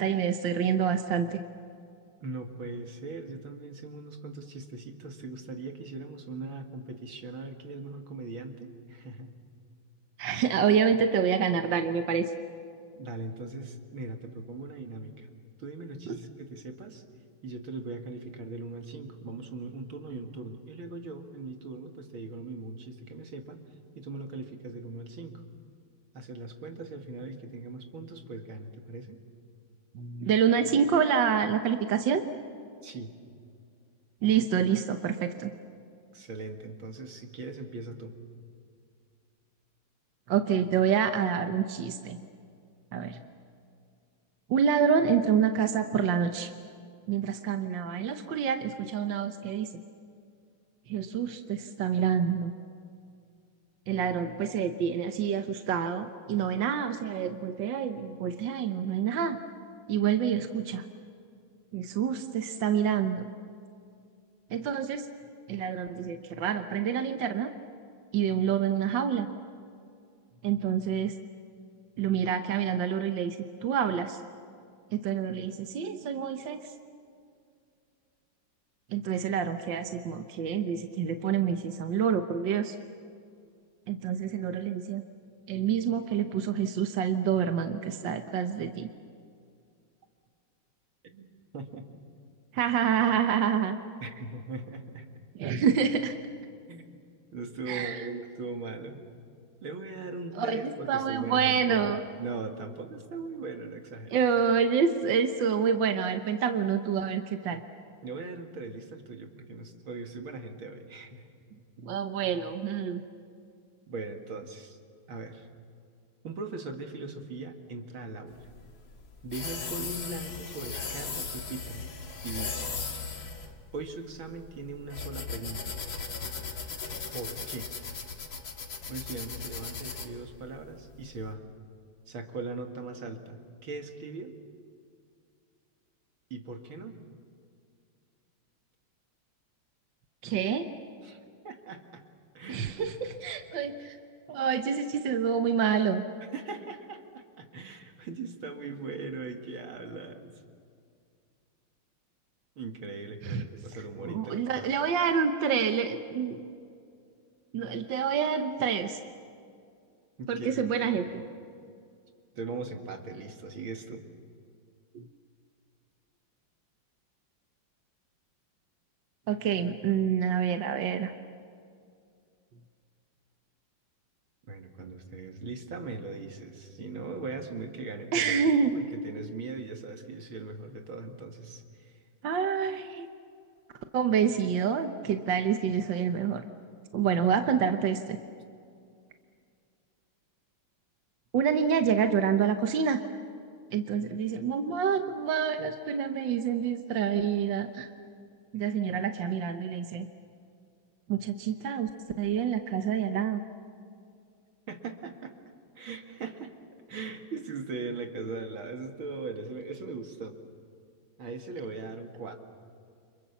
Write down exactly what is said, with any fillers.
Ahí me estoy riendo bastante. No puede ser, yo también sé unos cuantos chistecitos. ¿Te gustaría que hiciéramos una competición a ver quién es mejor comediante? Obviamente te voy a ganar, dale, me parece. Dale, entonces, mira, te propongo una dinámica. Tú dime los chistes que te sepas y yo te los voy a calificar del uno al cinco. Vamos un, un turno y un turno. Y luego yo, en mi turno, pues te digo lo mismo, un chiste que me sepa y tú me lo calificas del uno al cinco. Hacer las cuentas y al final el que tenga más puntos, pues gana, ¿te parece? Del uno al cinco la, la calificación. Sí, Listo, listo, perfecto. excelente. Entonces, si quieres, empieza tú. Ok, te voy a, a dar un chiste. A ver. Un ladrón entra a una casa por la noche. Mientras caminaba en la oscuridad, escucha una voz que dice, Jesús te está mirando. El ladrón pues se detiene así asustado y no ve nada, o sea, voltea y voltea y no, no hay nada. Y vuelve y escucha, Jesús te está mirando. Entonces el ladrón dice, qué raro, prende la linterna y ve un loro en una jaula. Entonces lo mira, queda mirando al loro y le dice, ¿tú hablas? Entonces le dice, sí, soy Moisés. Entonces el ladrón queda así como, ¿qué? Dice, ¿quién le pone Moisés a un loro, por Dios? Entonces el loro le dice, el mismo que le puso Jesús al Doberman que está detrás de ti. No estuvo, estuvo malo. Le voy a dar un Oye, tres porque está muy soy buena bueno. gente. No, tampoco está muy bueno, no exageres. Oye, es- eso, muy bueno. A ver, cuéntame uno tú, a ver qué tal. Le voy a dar un tres, listo el tuyo, porque no estoy, soy buena gente hoy. Ah, bueno, mm, Bueno, entonces, a ver. Un profesor de filosofía entra al aula. Deja un folio en blanco sobre la carta pupitre y dice, hoy su examen tiene una sola pregunta. ¿Por qué? Un estudiante se levanta, escribe dos palabras y se va. Sacó la nota más alta. ¿Qué escribió? ¿Y por qué no? ¿qué? Ay, ese chiste estuvo muy malo. Oye, está muy bueno, ¿de qué hablas? Increíble que no se te pasa el humor No, le intelectual. voy a dar un tres. No, te voy a dar un tres, porque soy buena Entiendo. gente. Entonces vamos a empate, listo, sigues tú. Ok, mm, a ver, a ver. Bueno, cuando estés lista me lo dices. Si no, voy a asumir que gané por lógica porque tienes miedo y ya sabes que yo soy el mejor de todos. Entonces, Ay, convencido, ¿qué tal es que yo soy el mejor? Bueno, voy a contarte este. Una niña llega llorando a la cocina. Entonces dice, mamá, mamá, en la escuela me dicen distraída. Y la señora la queda mirando y le dice, muchachita, usted vive en la casa de al lado. si usted en la casa de al lado, eso estuvo bueno, eso me, eso me gustó. A ese le voy a dar un cuatro.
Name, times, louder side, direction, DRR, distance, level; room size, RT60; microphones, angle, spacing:
voice 1, 0.0-1.4 10.2-12.2 16.1-16.2 29.9-32.2 34.2-35.5 40.3-42.2 42.9-43.2 44.5-46.5 47.1-49.7 50.9-52.5 53.9-59.4 59.9-60.8 61.7-63.3 64.5-65.1 65.5-67.5 68.1-69.3 70.4-71.1 72.0-74.2 74.9-76.7 78.9-82.7 83.9-85.0 85.5-88.9 92.5-93.8 95.4-96.1 97.7-98.1 100.4-102.0 104.1-107.6 111.8-113.0 140.2-140.7 142.5-144.0 144.3-146.0 153.2-153.4 154.0-156.5 157.5-159.0 160.3-161.0 164.9-165.1 169.3-171.1 178.1-178.7 182.2-183.1 183.9-186.4 186.9-188.2 191.3-193.0 193.7-197.9 198.5-200.1 201.1-201.9 202.2-203.4, right 7 dB, 70° right, 7 dB, 1.7 m, -27 dB
voice 2, 2.2-9.4 13.0-15.3 15.6-17.0 17.4-23.6 24.0-25.4 26.1-29.2 32.8-33.1 36.1-38.1 91.1-91.3 91.5-92.0 94.0-95.1 96.7-96.9 97.3-99.0 99.6-104.2 108.0-111.3 113.9-114.8 115.1-115.5 116.2-118.5 119.2-121.8 122.2-122.7 123.7-125.8 127.1-127.7 128.9-131.4 132.1-134.3 136.3-137.0 141.0-141.2 141.4-142.0 142.3-142.8 143.5-143.6 146.2-150.3 152.6-154.7 160.2-160.7 161.2-161.3 162.3-164.0 174.5-178.4 178.7-182.0 204.7-205.3 205.8-206.5 206.9-210.3 211.2-212.4, right 3 dB, 85° right, 5 dB, 2.8 m, -40 dB
soft drawing, 118.3-131.3, left 4 dB, 70° left, 2.8 m, -38 dB
30.0 x 26.5 x 7.2 m, 2.3 s
omnidirectional pair, 2.2 m